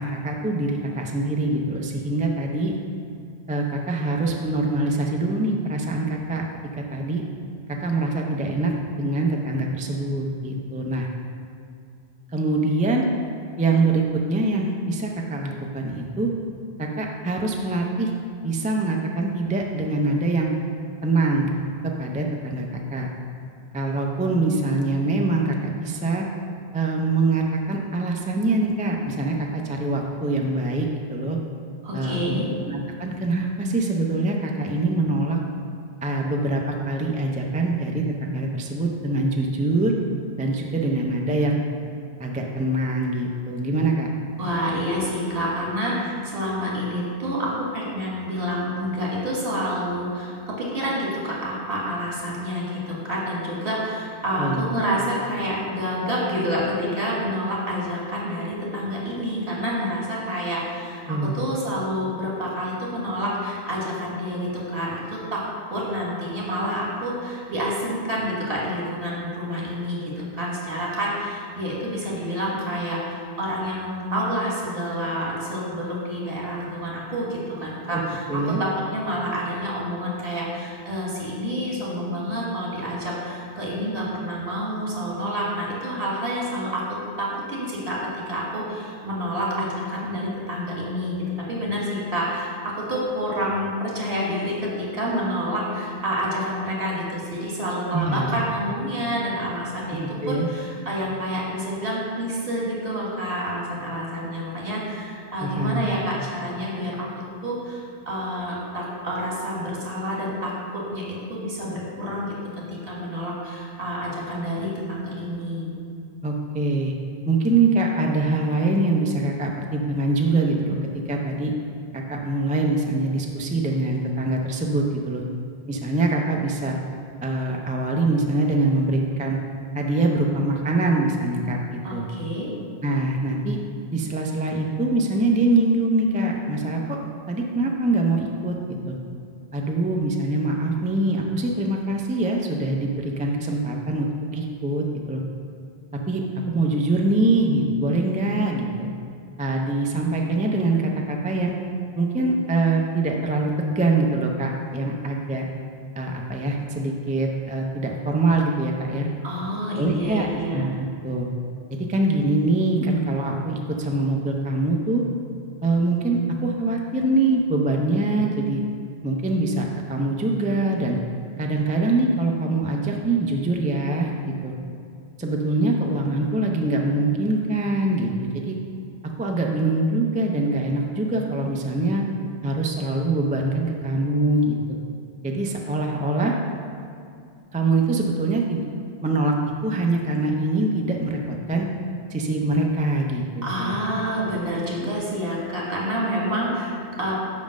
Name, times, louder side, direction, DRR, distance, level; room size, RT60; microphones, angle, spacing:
voice 1, 0.0-2.8 3.5-6.4 6.7-7.2 7.7-11.1 12.3-13.1 13.6-16.3 16.8-18.1 18.4-20.5 21.0-21.5 21.8-23.1 23.7-26.3 26.7-31.4 31.9-35.4 36.0-39.9 40.4-41.6 42.2-44.1 54.4-54.6 61.1-61.4 77.9-78.0 78.3-78.6 97.9-98.4 100.2-100.5 105.4-105.9 116.2-116.9 117.3-121.5 121.9-125.2 125.7-126.8 127.2-129.4 129.7-132.0 132.8-133.6 133.9-137.0 137.3-138.6 138.8-139.0 139.5-145.2 146.1-148.9 149.4-151.5 152.0-155.5 156.0-159.1 159.8-161.3 161.7-165.0 165.6-168.6 169.0-171.0 171.4-174.5 175.2-178.6 179.0-182.0 182.4-184.6 185.2-186.4 187.5-188.6 189.0-189.3 189.6-191.7 192.1-193.8 194.8-194.9, right 2 dB, 15° right, 1 dB, 0.3 m, -24 dB
voice 2, 31.8-32.5 44.4-65.4 65.7-86.8 87.2-107.1 107.4-110.5 110.9-112.3 112.9-115.7 131.8-132.5 159.2-160.7 193.4-197.1, equal, 60° right, -5 dB, 1.9 m, -28 dB
5.3 x 5.1 x 6.3 m, 2.4 s
omnidirectional pair, 1.1 m